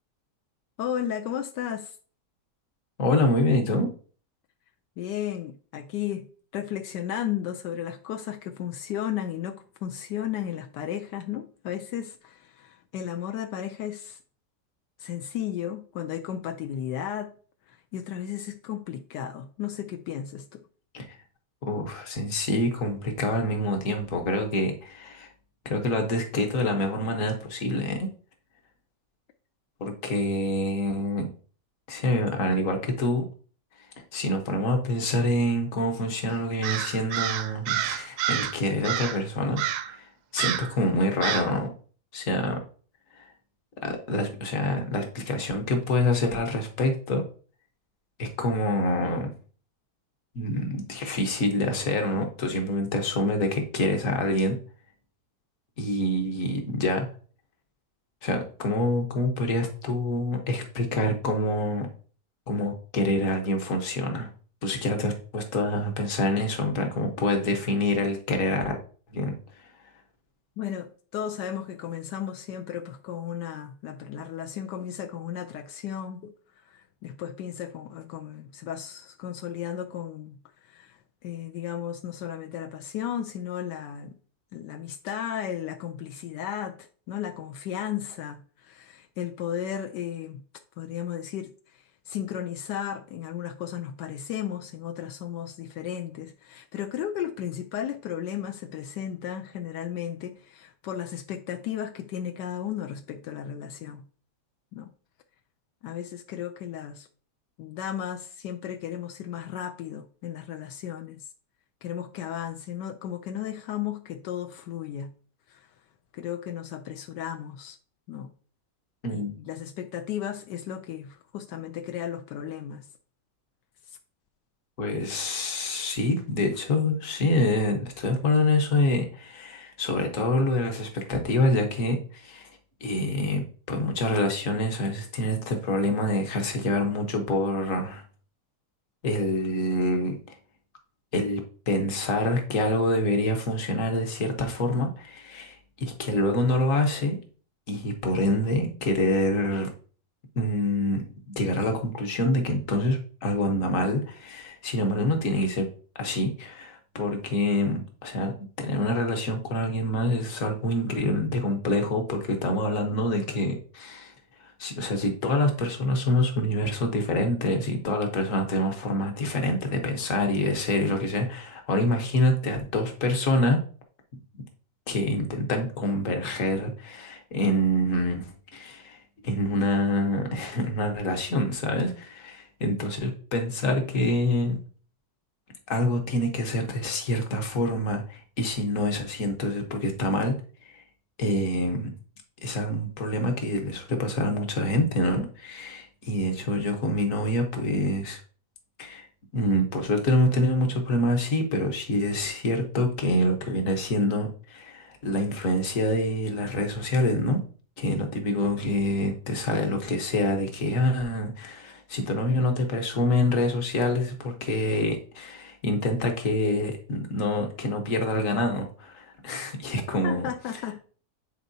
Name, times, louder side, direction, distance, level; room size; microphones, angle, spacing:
voice 1, 0.8-2.0 5.0-6.3 6.5-14.2 15.0-17.3 17.7-20.6 70.6-76.3 76.6-80.4 80.6-84.2 84.5-90.4 90.8-104.0 104.7-104.9 105.8-107.1 107.6-111.2 111.8-115.1 115.5-115.7 116.1-117.8 118.1-118.3 119.1-122.9 123.9-124.0 220.0-220.8, left 10 dB, 85° left, 1.2 m, -34 dB
voice 2, 3.0-3.9 20.9-21.0 21.6-25.3 25.6-28.1 29.8-31.3 31.9-33.3 34.1-40.0 40.3-41.7 42.1-42.6 43.8-47.2 48.2-49.3 50.3-54.6 55.8-57.1 58.2-61.9 62.5-64.3 64.6-68.8 69.1-69.3 119.0-119.4 124.8-132.5 132.8-138.0 139.0-140.2 141.1-141.4 141.7-147.2 147.7-149.7 150.3-155.7 156.0-158.3 158.6-164.1 164.6-173.6 174.9-179.0 179.2-184.6 185.7-190.3 190.6-190.8 191.2-191.9 192.4-198.2 198.8-199.0 199.3-207.4 207.8-220.3, left 1 dB, 55° left, 1.5 m, -26 dB
Crow, 36.6-38.6 38.8-39.2 39.6-40.0 40.4-40.7 41.2-41.5, right 10 dB, 75° right, 1.1 m, -28 dB
10.0 x 4.4 x 2.7 m
omnidirectional pair, 1.8 m